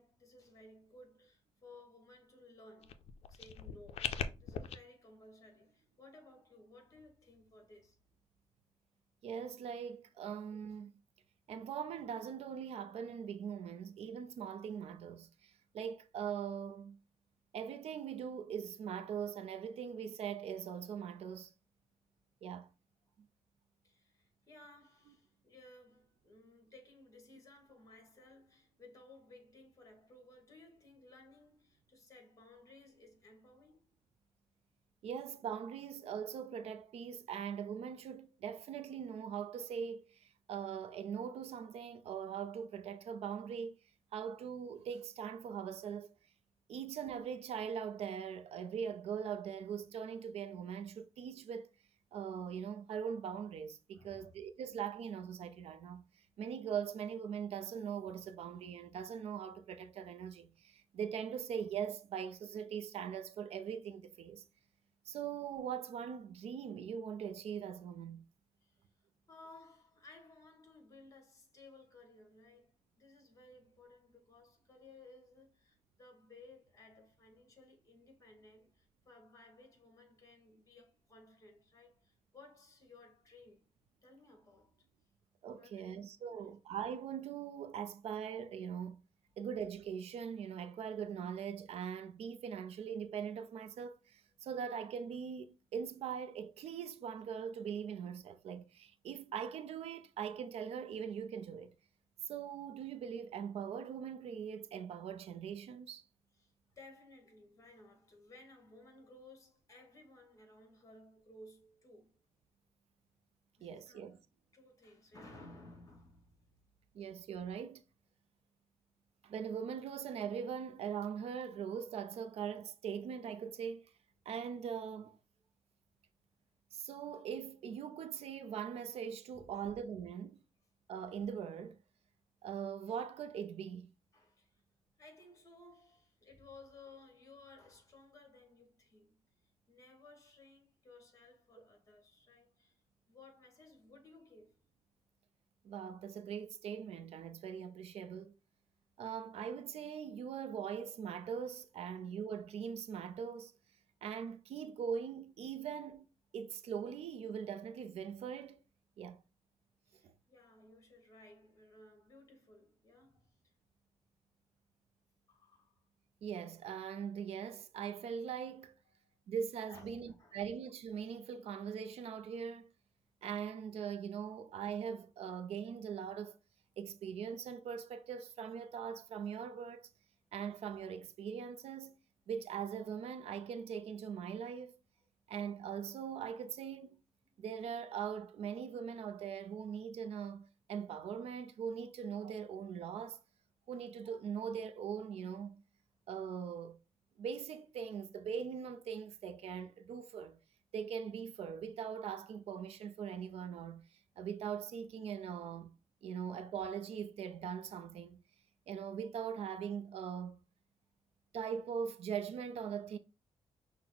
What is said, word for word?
This is very good for women to learn saying no. This is very compulsory. What about you? What do you think for this? Yes, like um, empowerment doesn't only happen in big moments, even small thing matters. Like um everything we do is matters, and everything we said is also matters. Yeah. Yeah, yeah. Mm, taking decision for myself without waiting for approval. Do you think learning to set boundaries is empowering? Yes, boundaries also protect peace, and a woman should definitely know how to say uh, a no to something, or how to protect her boundary, how to take stand for herself. Each and every child out there, every uh, girl out there who's turning to be a woman should teach with, uh, you know, her own boundaries, because it is lacking in our society right now. Many girls, many women doesn't know what is a boundary and doesn't know how to protect her energy. They tend to say yes by society standards for everything they face. So, what's one dream you want to achieve as a woman? Uh, I want to build a stable career. Like this is very important because career is the base at the financially independent for by which woman can be a confident. Right? What's your dream? Tell me about your Okay, dream so career. I want to aspire, you know, a good education, you know, acquire good knowledge and be financially independent of myself, so that I can be inspired at least one girl to believe in herself. Like, if I can do it, I can tell her even you can do it. So, do you believe empowered women creates empowered generations? Definitely, why not? When a woman grows, everyone around her grows too. This is Yes, the yes. true things. Yeah. Yes, you're right. When a woman grows and everyone around her grows, that's her current statement, I could say. And uh, so, if you could say one message to all the women uh, in the world, uh, what could it be? I think so. It was uh, you are stronger than you think. Never shrink yourself for others, right? What message would you give? Wow, that's a great statement and it's very appreciable. Um, I would say your voice matters and your dreams matters, and keep going even it's slowly. You will definitely win for it. Yeah. Yeah, you should write. Uh, beautiful. Yeah. Yes, and yes, I felt like this has been a very much meaningful conversation out here. And, uh, you know, I have uh, gained a lot of experience and perspectives from your thoughts, from your words, and from your experiences, which as a woman I can take into my life. And also, I could say there are out many women out there who need an uh, empowerment, who need to know their own laws, who need to do, know their own, you know, uh, basic things, the bare minimum things they can do for, they can be for without asking permission for anyone, or uh, without seeking an, uh, you know, apology if they've done something, you know, without having a type of judgment on the thing.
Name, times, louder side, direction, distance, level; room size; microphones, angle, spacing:
voice 1, 0.0-3.0 3.3-8.0 23.1-23.2 23.8-33.9 53.9-54.4 68.6-68.9 69.3-83.7 84.0-84.9 85.5-86.6 106.3-112.2 113.6-114.2 114.5-116.5 129.3-129.7 134.1-134.6 135.0-144.5 159.9-163.5 165.3-165.8 169.0-169.2 169.7-170.4 174.2-174.3 187.3-187.4, left 2 dB, 30° left, 1.4 m, -59 dB
sound 1, 2.8-4.8, left 8 dB, 75° left, 0.4 m, -40 dB
voice 2, 9.2-10.9 11.5-17.0 17.5-21.5 22.4-22.7 35.0-43.8 44.1-46.1 46.7-51.7 52.1-64.5 65.1-68.2 85.4-89.0 89.4-101.7 102.2-106.0 113.6-114.2 116.9-117.8 119.2-123.9 124.3-125.2 126.7-130.4 130.9-131.8 132.4-133.9 145.6-148.4 149.0-153.5 154.0-156.1 156.3-158.6 159.0-159.2 160.0-160.1 166.2-168.7 169.3-172.7 173.2-176.4 176.8-179.9 180.3-181.9 182.3-184.7 185.3-187.0 187.4-193.2 193.7-195.6 196.1-196.8 197.2-200.4 200.7-205.7 206.0-208.2 208.7-210.4 211.3-213.0, right 7 dB, 75° right, 0.4 m, -41 dB
5.8 x 2.1 x 3.8 m
cardioid pair, 140°, 11 cm